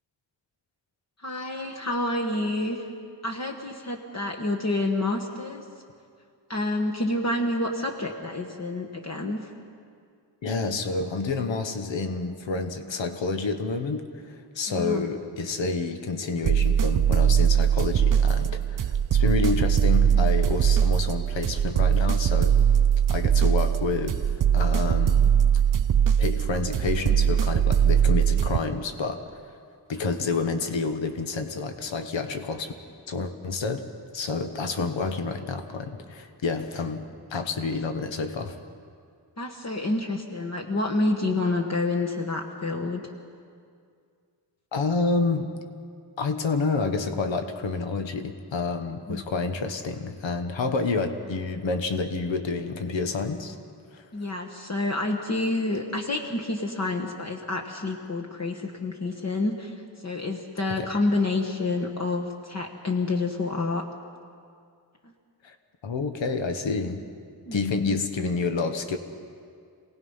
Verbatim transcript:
Hi, how are you? I heard you said that you're doing masters. Um, could you remind me what subject that is in again? Yeah, so I'm doing a master's in forensic psychology at the moment. Oh, So it's a continuation from when I was doing psychology, and it's been really interesting. I also I'm also on placement right now, so I get to work with um, pa- forensic patients who are kind of like they've committed crimes, but because they were mentally ill, they've been sent to like a psychiatric hospital instead. So that's where I'm working right now, and yeah, I'm absolutely loving it so far. that's so interesting. Like, what made you want to go into that field? Um, I don't know. I guess I quite liked criminology. Um, it was quite interesting. And how about you? I, you mentioned that you were doing computer science. Yeah, so I do, I say computer science, but it's actually called creative computing. So it's the Okay. combination of tech and digital art. Okay, I see. Do you think it's given you a lot of skills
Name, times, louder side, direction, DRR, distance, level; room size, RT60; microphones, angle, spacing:
voice 1, 1.2-2.9 3.2-5.6 6.5-9.5 14.7-15.1 39.4-43.0 49.1-49.3 54.1-63.8 67.4-67.9, left 2 dB, 35° left, 0 dB, 1.3 m, -28 dB
voice 2, 10.4-22.5 23.1-25.2 26.2-29.4 29.9-32.7 33.1-33.8 34.1-38.5 44.7-45.5 46.2-53.6 53.9-54.1 60.8-60.9 65.4-65.6 65.8-67.0 67.5-69.0, left 4 dB, 90° left, 7 dB, 1.3 m, -29 dB
sound 1, 16.4-28.6, right 8 dB, 50° right, 0.5 m, -21 dB
27.5 x 18.5 x 5.6 m, 2.2 s
wide cardioid pair, 155°, 44 cm